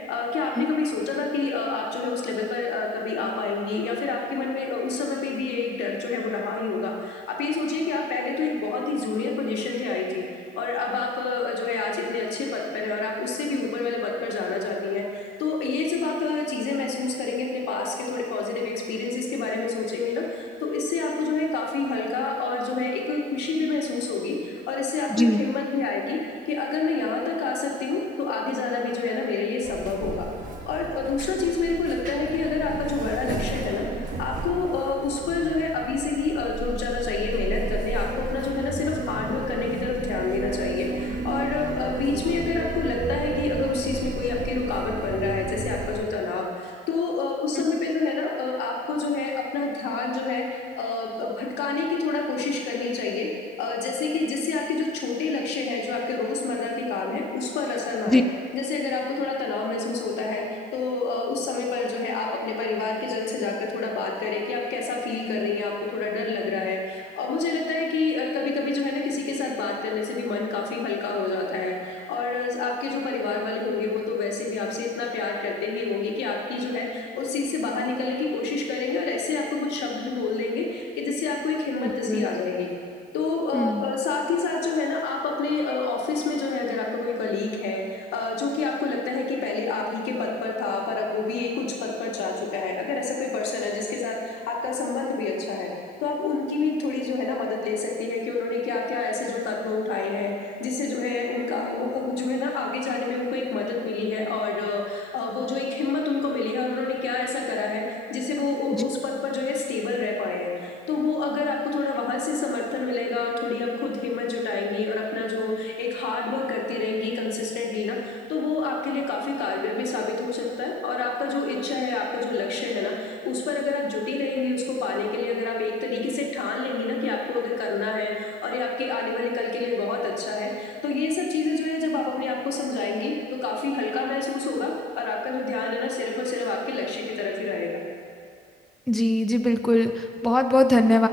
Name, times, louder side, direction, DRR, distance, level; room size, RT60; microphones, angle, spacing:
voice 1, 0.1-10.3 10.6-26.2 26.5-30.3 30.7-53.3 53.6-58.2 58.5-82.7 83.1-95.7 96.0-137.8, left 4 dB, 85° left, -1 dB, 1.9 m, -28 dB
voice 2, 25.1-25.4 47.6-47.7 58.1-58.2 81.8-82.3 83.5-83.8 108.7-108.8 138.9-141.1, left 1 dB, ahead, 6 dB, 0.5 m, -21 dB
sound 1, 29.6-46.0, right 3 dB, 50° right, 1.2 m, -32 dB
13.0 x 5.5 x 6.3 m, 2.2 s
cardioid pair, 110°, 17 cm